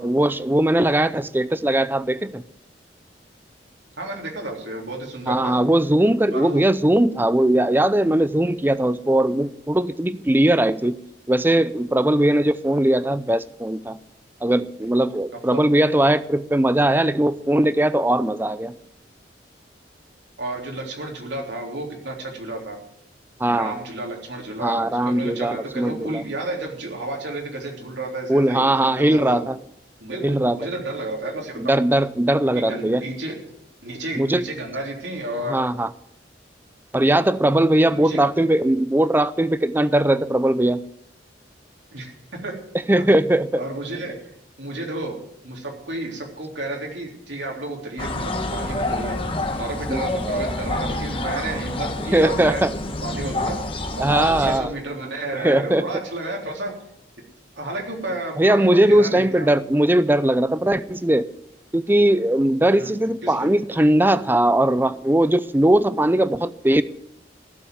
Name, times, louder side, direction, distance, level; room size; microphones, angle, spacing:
voice 1, 0.0-2.4 5.3-11.0 11.3-14.0 14.4-18.8 23.4-23.8 24.6-26.2 28.3-29.6 30.2-30.7 31.6-33.0 34.1-34.4 35.5-35.9 36.9-40.8 42.7-43.7 49.9-50.0 52.0-52.7 54.0-54.7 55.3-56.0 58.1-61.3 61.7-66.8, right 1 dB, 10° right, 0.5 m, -20 dB
voice 2, 4.0-5.6 6.3-6.7 15.5-15.7 20.4-22.8 23.5-29.4 30.0-31.8 32.5-33.4 33.8-35.6 37.9-38.2 41.9-42.1 42.4-42.5 43.6-45.2 45.4-49.2 49.5-52.6 53.0-53.6 54.2-56.7 57.6-59.5 62.8-62.9 63.2-63.5, right 2 dB, 80° right, 3.7 m, -31 dB
sound 1, 48.0-54.6, left 2 dB, 30° left, 1.4 m, -27 dB
15.5 x 7.5 x 9.3 m
head